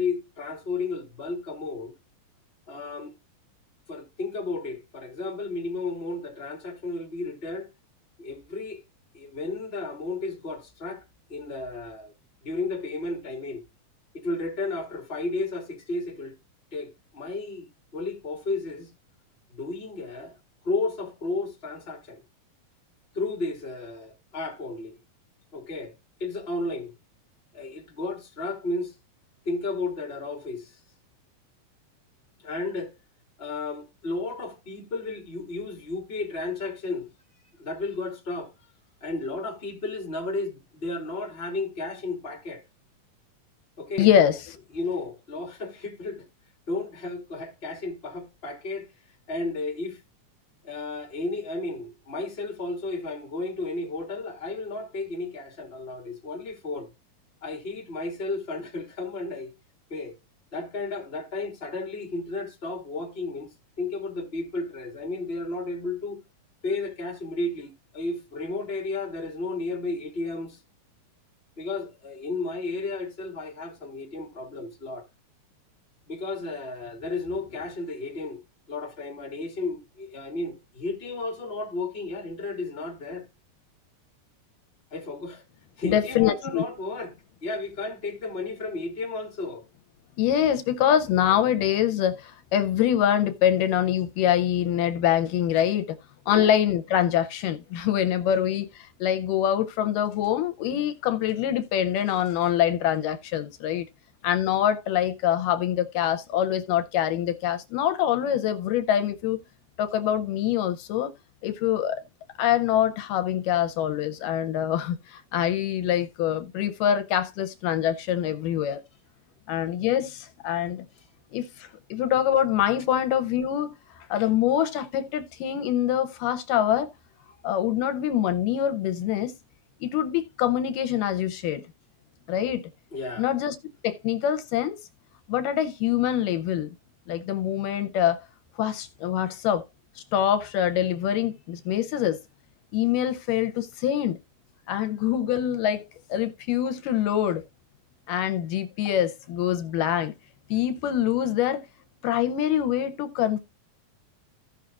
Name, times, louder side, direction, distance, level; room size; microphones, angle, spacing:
voice 1, 0.0-1.9 2.7-3.1 3.9-7.7 8.2-8.8 9.1-11.0 11.3-12.1 12.4-13.6 14.1-16.4 16.7-17.7 17.9-18.9 19.5-20.4 20.6-22.2 23.1-25.0 25.5-25.9 26.2-26.9 27.5-29.0 29.4-30.8 32.4-32.9 33.4-37.1 37.6-38.5 39.0-42.6 43.8-44.1 44.7-46.3 46.7-48.9 49.3-50.0 50.6-56.9 57.4-59.5 59.9-60.2 60.5-63.5 63.8-66.2 66.6-70.6 71.6-75.1 76.1-78.4 78.7-83.3 84.9-85.4 85.8-87.2 87.4-89.6 96.3-96.6 98.3-98.4 132.9-133.3 139.3-139.4, left 3 dB, 20° left, 2.2 m, -33 dB
voice 2, 44.0-44.6 85.8-86.6 90.2-96.0 96.3-103.9 104.2-109.4 109.8-111.1 111.4-112.0 112.4-118.8 119.5-120.9 121.3-126.9 127.4-129.4 129.8-131.6 132.3-132.7 133.2-133.6 133.8-134.8 135.3-136.7 137.1-138.2 138.6-139.6 140.0-142.2 142.7-144.2 144.7-147.4 148.1-150.1 150.5-151.7 152.0-153.4, left 10 dB, 80° left, 2.2 m, -25 dB
15.5 x 5.8 x 2.4 m
omnidirectional pair, 3.9 m